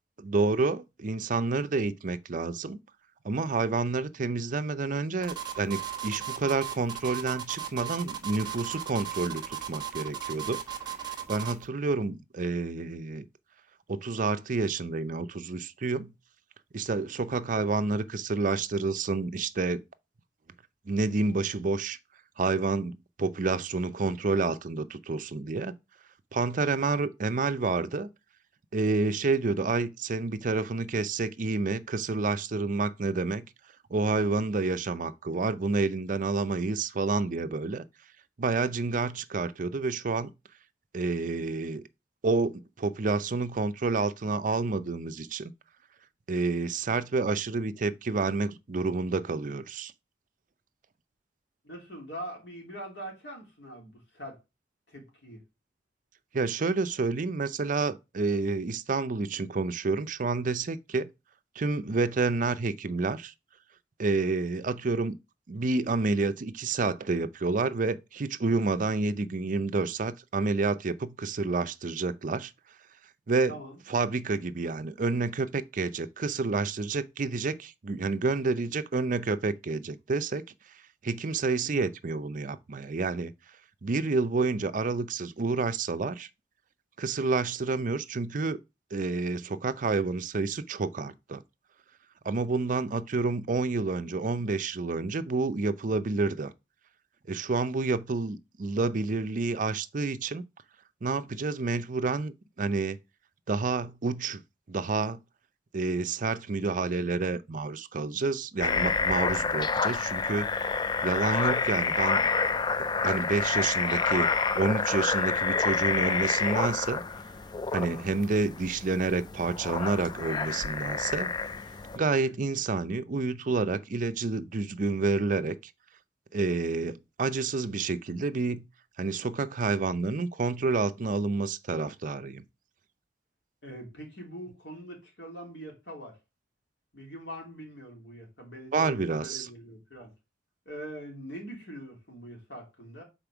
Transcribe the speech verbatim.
Doğru, insanları da eğitmek lazım ama hayvanları temizlemeden önce, hani, iş bu kadar kontrolden çıkmadan nüfusu kontrollü tutmak gerekiyordu. Ben hatırlıyorum, eee, otuz artı yaşındayım, yani otuz üstüyüm. İşte sokak hayvanları kısırlaştırılsın, işte ne diyeyim başıboş hayvan popülasyonu kontrol altında tutulsun diye. Panter Emel, Emel vardı. Ee, şey diyordu, ay senin bir tarafını kessek iyi mi? Kısırlaştırılmak ne demek? O hayvanın da yaşam hakkı var. Bunu elinden alamayız falan diye böyle. Bayağı cıngar çıkartıyordu ve şu an ee, o popülasyonu kontrol altına almadığımız için ee, sert ve aşırı bir tepki vermek durumunda kalıyoruz. Nasıl daha bir biraz daha açar mısın abi bu sert tepkiyi? Ya şöyle söyleyeyim, mesela e, İstanbul için konuşuyorum. Şu an desek ki tüm veteriner hekimler e, atıyorum bir ameliyatı iki saatte yapıyorlar ve hiç uyumadan yedi gün yirmi dört saat ameliyat yapıp kısırlaştıracaklar. Ve Tamam. fabrika gibi yani önüne köpek gelecek, kısırlaştıracak, gidecek, yani gönderilecek, önüne köpek gelecek desek hekim sayısı yetmiyor bunu yapmaya. Yani bir yıl boyunca aralıksız uğraşsalar kısırlaştıramıyoruz çünkü eee, sokak hayvanı sayısı çok arttı. Ama bundan atıyorum on yıl önce, on beş yıl önce bu yapılabilirdi. E, şu an bu yapılabilirliği aştığı için ne yapacağız? Mecburen hani daha uç, daha e, sert müdahalelere maruz kalacağız. Yani ma- maruz bırakacağız. Çünkü yalan yok yani ben hani beş yaşındaki, on üç yaşındaki bir çocuğun ölmesindense hani hem de dişlenerek, parçalanarak ölmesindense gayet insani, uyutularak, ilacı düzgün verilerek eee, acısız bir şekilde bir hani sokak hayvanlarının kontrol altına alınması taraftarıyım. Ee, peki bu konuda çıkarılan bir yasa var. Bilgin var mı bilmiyorum bu yasa. Var Belediyelere görev biraz. veriyor falan. Ee, ne düşünüyorsun bu yasa hakkında?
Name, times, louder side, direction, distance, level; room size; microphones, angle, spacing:
voice 1, 0.2-2.8 3.2-10.6 11.3-13.2 13.9-16.1 16.7-19.8 20.9-22.0 22.4-25.7 26.3-28.1 28.7-33.4 33.9-37.8 38.4-40.3 40.9-41.8 42.2-45.5 46.3-49.9 56.3-61.1 61.6-63.3 64.0-65.1 65.5-72.5 73.3-73.5 73.9-80.4 81.0-83.3 83.8-86.3 87.0-88.6 88.9-91.4 92.2-96.5 97.3-100.4 101.0-103.0 103.5-104.4 104.7-105.2 105.7-110.5 111.0-112.3 113.0-114.3 114.6-117.0 117.7-121.3 122.0-125.6 126.3-128.6 129.0-132.4 138.7-139.5, right 3 dB, 45° right, 0.5 m, -29 dB
sound 1, 5.2-11.6, right 10 dB, 25° right, 1.2 m, -36 dB
voice 2, 51.6-54.4 54.9-55.4 73.5-73.8 81.6-81.9 122.2-122.3 133.6-136.2 136.9-140.1 140.7-143.0, equal, 85° left, 2.8 m, -43 dB
sound 2, 108.6-122.0, left 5 dB, 25° left, 0.3 m, -28 dB
5.3 x 4.2 x 5.9 m
head